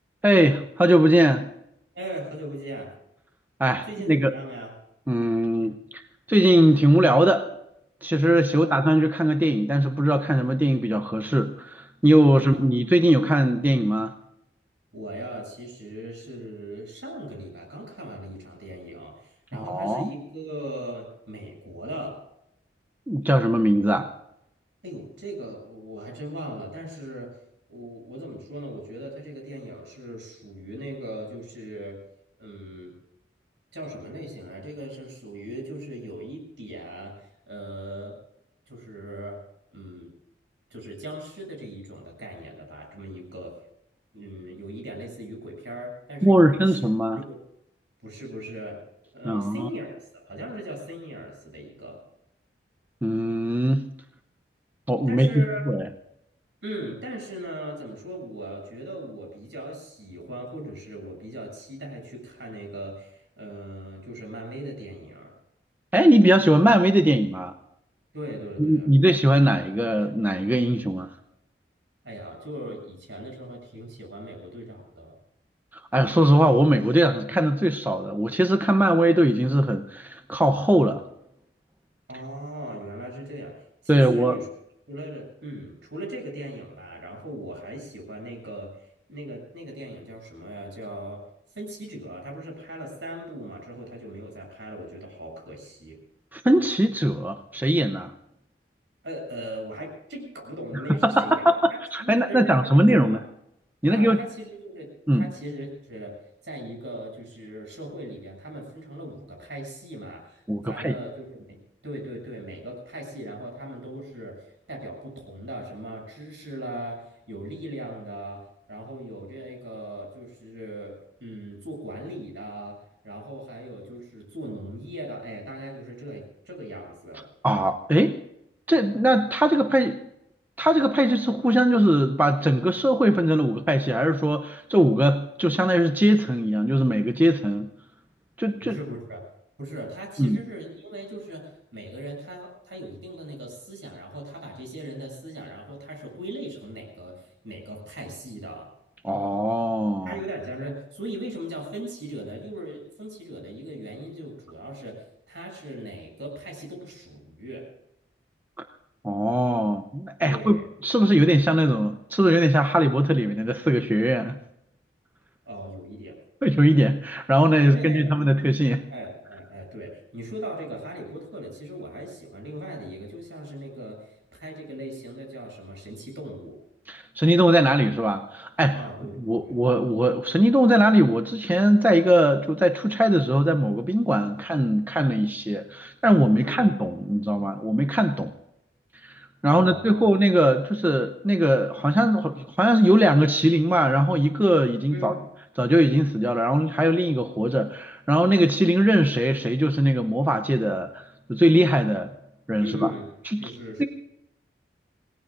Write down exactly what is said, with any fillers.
哎，好久不见。哎，好久不见，哎，最近怎么那个，样呀？嗯，最近挺无聊的。其实有打算去看个电影，但是不知道看什么电影比较合适。你有什么？你最近有看电影吗？我呀，其实是上个礼拜刚看完了一场电影，然后它是哦，一个美国的，叫什么名字啊？哎呦，这个我还真忘了，但是我我怎么说呢？我觉得它这个电影是属于那个就是嗯，叫什么类型啊？这个是属于就是有一点呃，就是嗯，就是僵尸的这一种的概念的吧，这么一个嗯，有一点类似于鬼片儿，但是末日生存吗？如果不是不是呃嗯，Seniors 好像是叫 Seniors 的一个。嗯，我但没听说过是哎。嗯，但是呢，怎么说？我觉得我比较喜欢，或者是我比较期待去看那个，呃，就是漫威的电影儿。哎，你比较喜欢漫威的电影吗？对对你对，你最喜欢哪一个哪一个英雄啊？哎呀，就是以前的时候挺喜欢美国队长的。哎，说实话，我美国队长是看的最少的。我其实看漫威都已经是很靠后了。哦，原来是这样。其对，我，实你说除了这，嗯，除了这个电影吧，然后我还喜欢那个那个那个电影叫什么呀？叫《分歧者》，他不是拍了三部嘛，之后他就没有再拍了，我觉得好可惜。分歧者谁演的？呃呃，我还真搞不懂那是谁演的。他哎，其那那讲什实么内容呢？你能啊，给我，他其实就是他嗯，其实就是在一个就是社会里边，他们分成了五个派系嘛，五个派系。反正就是每对对对每个派系，然后他们都是代表不同的什么知识啦，有力量的，然后有这个就是嗯做管理的，然后还有就是做农业的，哎，大概就是这这个样子。啊？哎，这那他这个派，他这个派系是互相就是把整个社会分成了五个派系，还是说这五个就相当于是阶层一样，就是每个阶层就就不是不是不是，他其实嗯是因为就是每个人他他有一定的那个思想，然后他把这些人的思想，然后他是归类成哪个哪个派系的，他有哦点像是，所以为什么叫分歧者呢？就是分歧者的一个原因，就主要是他是哪个派系都不属于。哦，那哎会对，是不是有点像那种，是不是有点像哈利波特里面的这四个学院？哦，有一点。会有一点，然后呢，根据他们的特性。哎哎哎，对你说到这个《哈利波特》了，其实我还喜欢另外的一个，就像是那个拍这个类型的叫什么《神奇动物》神奇动物在哪里是吧？哎，啊，对对我对，我我神奇动物在哪里？我之前在一个就在出差的时候，在某个宾馆看看了一些，但我没看嗯，懂，你知道吗？我没看懂。然后呢，最哦，后那个就是那个好像好好像是有两个麒麟嘛，然后一个已经早嗯，早就已经死掉了，然后还有另一个活着，然后那个麒麟认谁谁就是那个魔法界的最厉害的人是吧？嗯嗯，是是是，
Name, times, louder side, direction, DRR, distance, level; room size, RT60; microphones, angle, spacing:
voice 1, 0.2-1.5 3.6-4.3 5.1-5.8 6.3-7.5 8.0-14.1 19.5-20.1 23.1-24.1 46.2-47.2 49.2-49.7 53.0-53.9 54.9-55.9 65.9-67.5 68.6-71.1 75.9-81.0 83.9-84.4 96.3-98.1 101.0-103.2 103.8-104.2 105.1-105.3 110.5-110.9 127.4-128.2 128.7-130.0 130.6-137.7 138.4-138.8 140.2-140.4 149.0-150.2 159.0-164.4 166.4-168.9 176.9-178.8 179.2-188.3 189.4-195.1 195.6-201.0 201.3-202.1 202.5-202.9 203.2-203.5 203.8-203.9, equal, 10° right, 8 dB, 0.7 m, -20 dB
voice 2, 1.9-2.9 3.9-4.7 8.5-8.8 12.3-12.7 14.9-22.2 24.8-27.3 27.7-32.0 32.4-32.9 33.7-37.1 37.5-38.2 38.7-39.4 39.7-40.1 40.7-43.5 44.1-46.8 47.2-47.4 48.0-48.8 49.1-52.0 55.1-55.6 56.6-65.3 68.1-68.9 72.0-75.2 82.1-83.5 83.8-84.5 84.9-88.7 89.1-91.2 91.5-96.0 99.0-101.5 102.0-103.2 103.9-106.2 106.4-114.4 114.7-118.4 118.7-122.8 123.0-127.2 138.6-139.2 139.6-148.7 150.1-157.7 160.2-160.7 165.5-166.1 167.6-168.1 168.9-176.5 178.7-179.6 186.4-186.6 189.4-190.0 194.9-195.2 202.6-203.1 203.4-203.9, right 1 dB, 85° right, 1 dB, 7.6 m, -38 dB
27.0 x 18.5 x 2.6 m, 0.78 s
head